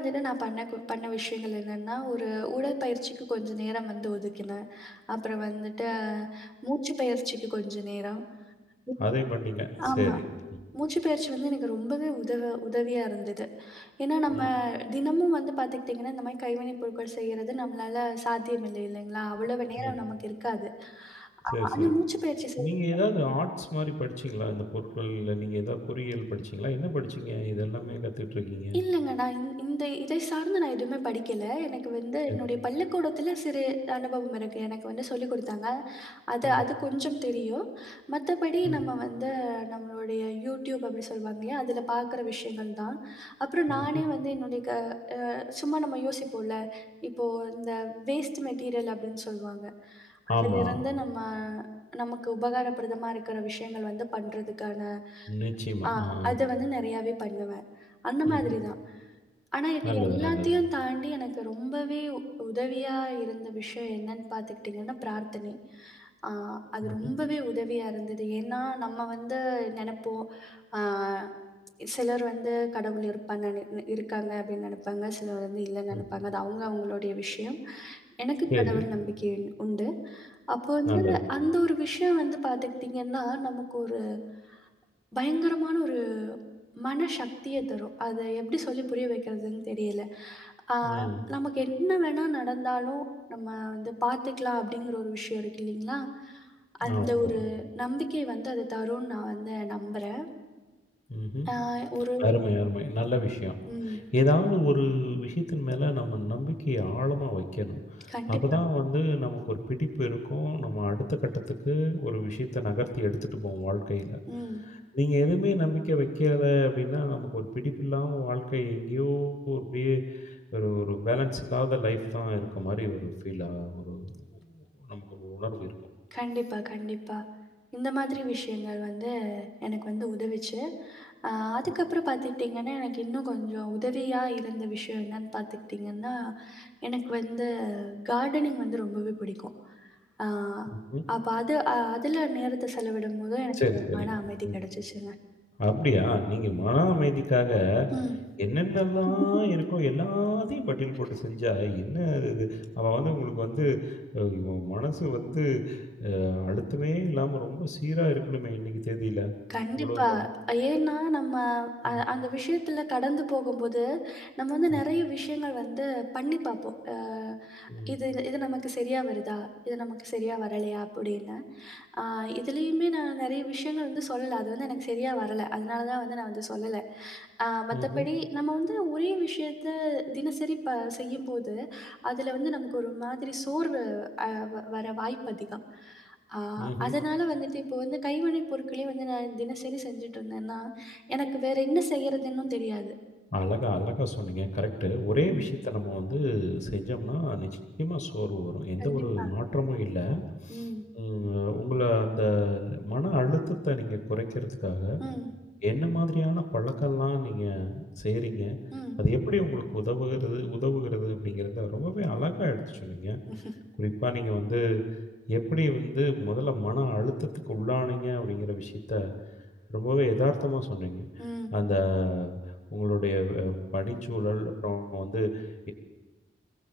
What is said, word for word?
வந்துட்டு நான் பண்ண கு பண்ண விஷயங்கள் என்னன்னா, ஒரு உடற்பயிற்சிக்கு கொஞ்சம் நேரம் வந்து ஒதுக்கினேன். அப்புறம் வந்துட்டு மூச்சு பயிற்சிக்கு கொஞ்சம் நேரம். அதையும் பண்ணீங்க. ஆமா. சரி. மூச்சு பயிற்சி வந்து எனக்கு ரொம்பவே உதவ உதவியா இருந்தது. ஏன்னா நம்ம ம். தினமும் வந்து பார்த்துக்கிட்டிங்கன்னா, இந்த மாரி கைவினைப் பொருட்கள் செய்றது நம்மளால சாத்தியம் இல்லை இல்லைங்களா? அவ்வளவு நேரம் ம். நமக்கு இருக்காது. அ சரி, ஆனா சரி. மூச்சு பயிற்சி செய் நீங்க ஏதாவது ஆர்ட்ஸ் மாரி படிச்சீங்களா? இந்த பொருட்கள்ல நீங்க ஏதாவது பொறியியல் படிச்சீங்களா? என்ன படிச்சீங்க? இது எல்லாமே கத்துக்கிட்டு இருக்கீங்க? இல்லங்க. நான் இந் இந்த இதை சார்ந்து நான் எதுவுமே படிக்கல. எனக்கு வந்து சரி. என்னுடைய பள்ளிக்கூடத்தில சிறு அனுபவம் இருக்கு. எனக்கு வந்து சொல்லிக் குடுத்தாங்க. அது ம். அது கொஞ்சம் தெரியும். மத்தபடி ம். நம்ம வந்து நம்மளுடைய YouTube அப்படி சொல்லுவாங்க இல்லையா? அதில பார்க்குற விஷயங்கள் தான். அப்புறம் நானே ம்ஹ்ம். வந்து என்னுடைய க அ சும்மா நம்ம யோசிப்போம்ல. இப்போ இந்த வேஸ்ட் மெட்டீரியல் அப்படின்னு சொல்லுவாங்க. ஆமா. அதிலிருந்து நம்ம நமக்கு உபகாரப்பிரதமா இருக்கிற விஷயங்கள் வந்து பண்றதுக்கான நிச்சயமா. ஆ ஆ. அத வந்து நெறையாவே பண்ணுவேன். அந்த மாதிரி ம்ஹ்ம். தான். ஆனா இது நல்லது, நல்லது. எல்லாத்தையும் தாண்டி எனக்கு ரொம்பவே உ- உதவியா இருந்த விஷயம் என்னன்னு பார்த்துக்கிட்டிங்கன்னா, பிரார்த்தனை. ஆ அது ம்ஹ்ம். ரொம்பவே உதவியா இருந்தது. ஏன்னா, நம்ம வந்து நெனைப்போம், ஆ சிலர் வந்து கடவுள் இருப்பான்னு நெனை இருக்காங்க அப்படின்னு நெனைப்பாங்க. சிலர் வந்து இல்லன்னு ம். நெனைப்பாங்க. அது அவங்க அவங்களுடைய விஷயம். எனக்கு சரி. கடவுள் நம்பிக்கை உண் உண்டு. அப்போ வந்து நல்லது. அந்த ஒரு விஷயம் வந்து பார்த்துக்கிட்டிங்கன்னா, நமக்கு ஒரு பயங்கரமான ஒரு மனசக்திய தரும். அத எப்படி சொல்லி புரிய வைக்கிறதுன்னு தெரியல. ஆ ம். நமக்கு என்ன வேணா நடந்தாலும், நம்ம வந்து பார்த்துக்கலாம் அப்படிங்கிற ஒரு விஷயம் இருக்கு இல்லைங்களா? அந்த ஆமா. ஒரு நம்பிக்கை வந்து அது தரும்னு நான் வந்து நம்புறேன். ம்ஹ்ம். ஆ ஒரு அருமை, அருமை. நல்ல விஷயம். ம். ஏதாவது ஒரு விஷயத்தின் மேல நம்ம நம்பிக்கைய ஆழமா வைக்கணும். கண்டிப்பா. அப்பதான் வந்து நமக்கு ஒரு பிடிப்பு இருக்கும். நம்ம அடுத்த கட்டத்துக்கு ஒரு விஷயத்த நகர்த்தி எடுத்துட்டு போவோம் வாழ்க்கையில. ம். நீங்க எதுவுமே நம்பிக்கை வைக்கல அப்டின்னா, நமக்கு ஒரு பிடிப்பில்லாம வாழ்க்கை எங்கேயோ அப்படியே ஒரு ஒரு பேலன்ஸ் இல்லாத லைஃப் தான் இருக்க மாரி ஒரு ஃபீலா ஒரு நமக்கு ஒரு உணர்வு இருக்கும். கண்டிப்பா, கண்டிப்பா. இந்த மாதிரி விஷயங்கள் வந்து எனக்கு வந்து உதவிச்சு. அ அதுக்கப்புறம் பார்த்துக்கிட்டிங்கன்னா, எனக்கு இன்னும் கொஞ்சம் உதவியா இருந்த விஷயம் என்னன்னு பார்த்துக்கிட்டிங்கன்னா, எனக்கு வந்து கார்டனிங் வந்து ரொம்பவே பிடிக்கும். ஆ ம்ஹ்ம். அப்ப அது அ அதில நேரத்த செலவிடும்போது எனக்கு சரி, சரி. மன அமைதி ம். கிடைச்சுச்சுங்க. அப்படியா? நீங்க மன அமைதிக்காக ம். என்னென்னலாம் இருக்கோ எல்லாத்தையும் பட்டியல் போட்டு செஞ்சா என்ன இது? அவ வந்து உங்களுக்கு வந்து அ இவன் மனசு வந்து அ அழுத்தமே இல்லாம ரொம்ப சீரா இருக்கணுமே இன்னைக்கு தேதியில. இவ்வளோ கண்டிப்பா. பண் ஏன்னா, நம்ம அ ம், அந்த விஷயத்துல கடந்து போகும்போது, நம்ம வந்து ம், நெறைய விஷயங்கள் வந்து பண்ணி பார்ப்போம். அ ம், இது இது நமக்கு சரியா வருதா? இது நமக்கு சரியா வரலையா? அப்படின்னு. ஆ இதுலயுமே நான் நெறைய விஷயங்கள் வந்து சொல்லல. அது வந்து எனக்கு சரியா வரல. அதனால தான் வந்து நான் வந்து சொல்லல. ஆ ம்ஹ்ம். மத்தபடி நம்ம வந்து ஒரே விஷயத்த தினசரி ப செய்யும்போது, அதுல வந்து நமக்கு ஒரு மாதிரி சோர்வு அ வ வர வாய்ப்பு அதிகம். ஆ ம்ஹ்ம். அதனால வந்துட்டு இப்போ வந்து கைவினைப் பொருட்களே வந்து நான் தினசரி செஞ்சுட்டு இருந்தேன்னா, எனக்கு வேற என்ன செய்யறதுன்னும் தெரியாது. அழகா, அழகா சொன்னீங்க. கரெக்ட்டு. ஒரே ம். விஷயத்த நம்ம வந்து செஞ்சோம்னா, நிச்சயமா சோர்வு வரும். எந்த ஒரு கண்டிப்பா. மாற்றமும் இல்ல. ம். ம் உங்கள அந்த மன அழுத்தத்த நீங்க குறைக்கிறதுக்காக, ம். என்ன மாதிரியான பழக்கம்லாம் நீங்க செய்றீங்க? ம். அது எப்படி உங்களுக்கு உதவுகிறது உதவுகிறது அப்படிங்கிறத ரொம்பவே அழகா எடுத்து சொன்னீங்க. குறிப்பா நீங்க வந்து எப்படி வந்து முதல்ல மன அழுத்தத்துக்கு உள்ளானீங்க அப்படிங்கிற விஷயத்த ரொம்பவே எதார்த்தமா சொன்னீங்க. ம். அந்த உங்களுடைய அ பணிச்சூழல், அப்புறம் வந்து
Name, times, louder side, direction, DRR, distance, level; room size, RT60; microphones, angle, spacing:
voice 1, 0.0-8.2 9.8-10.2 10.7-22.7 28.7-50.1 50.4-51.6 51.9-55.3 55.8-57.6 58.0-58.7 59.5-71.3 71.8-84.2 85.1-86.4 86.8-93.0 93.3-96.4 96.8-100.3 101.4-102.2 103.7-104.0 108.1-108.4 114.3-114.6 126.1-127.2 127.7-139.5 140.2-140.7 141.1-145.1 147.9-148.1 159.5-192.9 195.2-195.5 198.8-199.3 200.5-200.8 205.0-205.3 208.7-209.0 213.3-213.5 221.2-221.5, equal, ahead, 6 dB, 1.7 m, -31 dB
voice 2, 9.0-9.7 10.0-10.6 14.3-14.5 19.8-19.9 21.5-21.9 22.6-28.8 32.3-32.4 36.4-36.6 38.6-38.8 43.7-44.0 50.3-50.8 55.3-56.3 58.3-58.5 59.8-60.5 66.8-67.1 75.9-76.0 78.5-78.8 80.9-81.2 90.8-91.2 96.8-97.4 101.1-101.5 102.2-103.6 103.8-114.2 114.7-124.1 124.9-125.7 140.7-141.0 143.6-144.1 144.4-144.6 145.6-147.9 148.4-159.3 159.8-160.2 161.9-162.0 164.7-164.8 167.7-167.9 177.7-178.1 186.6-186.9 193.3-197.5 197.8-200.7 200.9-204.2 204.6-205.0 205.6-208.6 209.0-213.2 213.8-214.8 215.3-219.1 219.7-221.1 221.5-222.4 222.7-225.7, left 1 dB, 40° left, 8 dB, 1.3 m, -29 dB
22.5 x 16.5 x 7.3 m, 1.2 s
head